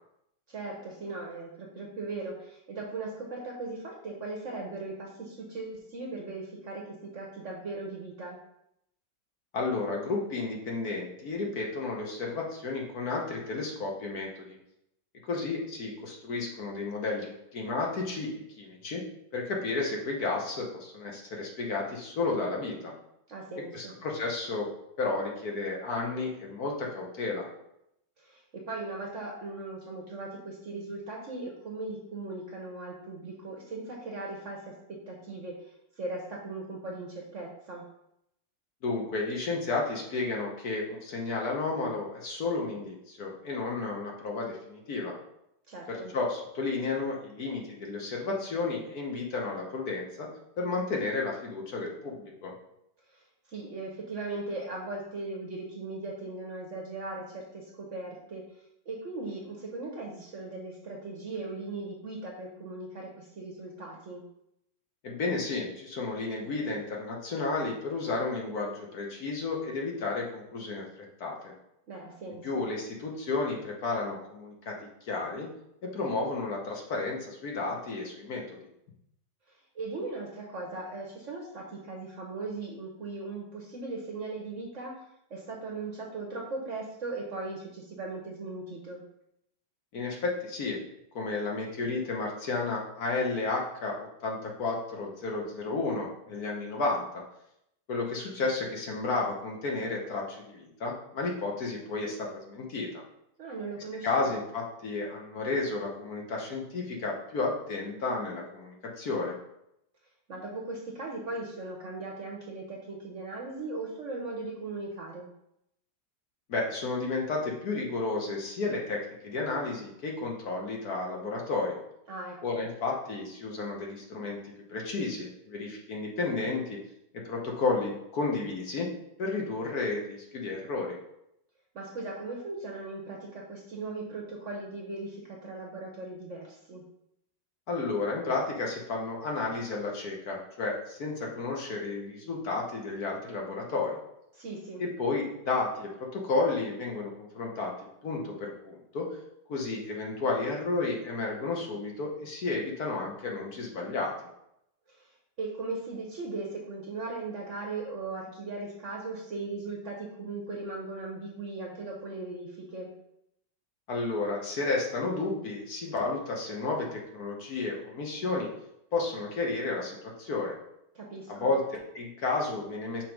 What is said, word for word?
Certo, sì, no, è pro proprio vero. E dopo una scoperta così forte, quali sarebbero i passi successivi per verificare che si tratti davvero di vita? Allora, gruppi indipendenti ripetono le osservazioni con altri telescopi e metodi e così si costruiscono dei modelli climatici e chimici per capire se quei gas possono essere spiegati solo dalla vita. Ha E questo senso. processo però richiede anni e molta cautela. E poi una volta, mhmm, diciamo trovati questi risultati, come li comunicano al pubblico senza creare false aspettative, se resta comunque un po' di incertezza? Dunque, gli scienziati spiegano che un segnale anomalo è solo un indizio e non una prova definitiva. Certo. Perciò sottolineano i limiti delle osservazioni e invitano alla prudenza per mantenere la fiducia del pubblico. Sì, effettivamente a volte devo dire che i media tendono a esagerare certe scoperte e quindi, mhmm, secondo te esistono delle strategie o linee di guida per comunicare questi risultati? Ebbene sì, ci sono linee guida internazionali per usare un linguaggio preciso ed evitare conclusioni affrettate. Beh, ha In più, senso. le istituzioni preparano comunicati chiari e promuovono la trasparenza sui dati e sui metodi. E dimmi un'altra cosa, ehm, ci sono stati casi famosi in cui un possibile segnale di vita è stato annunciato troppo presto e poi successivamente smentito? In effetti sì, come la meteorite marziana A L H otto quattro zero zero uno negli anni novanta. Quello che è successo è che sembrava contenere tracce di vita, ma l'ipotesi poi è stata smentita. Ah, non lo Questi casi conoscevo. infatti hanno reso la comunità scientifica più attenta nella comunicazione. Ma dopo questi casi poi sono cambiate anche le tecniche di analisi o solo il modo di comunicare? Beh, sono diventate più rigorose sia le tecniche di analisi che i controlli tra laboratori. Ah, Ora ecco. infatti si usano degli strumenti più precisi, verifiche indipendenti e protocolli condivisi per ridurre il rischio di errori. Ma scusa, come funzionano in pratica questi nuovi protocolli di verifica tra laboratori diversi? Allora, in pratica si fanno analisi alla cieca, cioè senza conoscere i risultati degli altri laboratori, Sì, sì. e poi dati e protocolli vengono confrontati punto per punto, così eventuali errori emergono subito e si evitano anche annunci sbagliati. E come si decide se continuare a indagare o archiviare il caso se i risultati comunque rimangono ambigui anche dopo le verifiche? Allora, se restano dubbi, si valuta se nuove tecnologie o missioni possono chiarire la situazione. A Capisco. volte il caso viene messo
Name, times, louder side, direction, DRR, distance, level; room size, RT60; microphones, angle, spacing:
voice 1, 0.5-8.4 23.3-23.9 28.2-37.8 45.7-46.1 53.1-53.2 53.5-58.4 58.9-64.2 71.9-72.5 79.7-85.0 85.3-89.0 103.4-104.2 110.3-115.3 122.1-122.4 131.7-136.8 144.3-144.8 154.9-155.1 155.4-162.9 170.9-171.5, right 3 dB, 50° right, 0 dB, 1.0 m, -38 dB
voice 2, 9.5-14.6 15.3-18.3 18.6-19.0 19.3-22.9 23.7-24.7 25.0-27.5 38.8-45.1 45.9-50.3 50.6-52.5 65.0-70.8 71.2-71.5 72.4-74.7 75.0-75.5 75.8-78.4 89.9-90.8 91.1-97.2 97.9-103.0 104.0-109.3 116.5-121.8 122.4-126.8 127.1-128.9 129.2-131.0 137.7-144.0 144.8-147.7 148.0-149.1 149.5-154.1 163.9-168.5 168.9-170.6 171.3-173.0, left 3 dB, 60° left, -1 dB, 1.4 m, -32 dB
5.8 x 3.6 x 5.1 m, 0.80 s
omnidirectional pair, 2.0 m